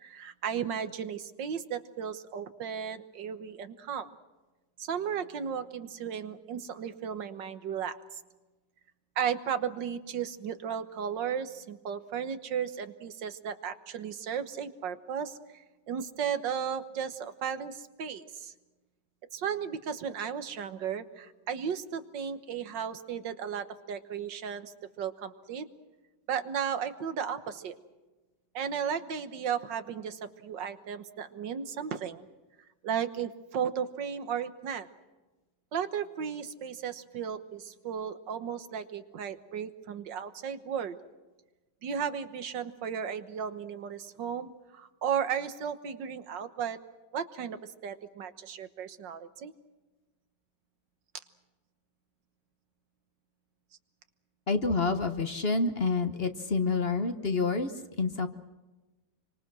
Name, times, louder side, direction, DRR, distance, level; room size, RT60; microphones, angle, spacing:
voice 1, 0.0-4.2 4.8-8.2 9.2-18.5 19.3-25.7 26.3-27.8 28.5-32.3 32.8-34.9 35.7-41.0 41.8-46.8 47.1-49.5, right 7 dB, 85° right, 11 dB, 1.9 m, -35 dB
voice 2, 54.5-57.7 58.0-58.3, left 4 dB, 40° left, 8 dB, 1.3 m, -28 dB
27.5 x 25.0 x 6.2 m, 1.2 s
omnidirectional pair, 1.9 m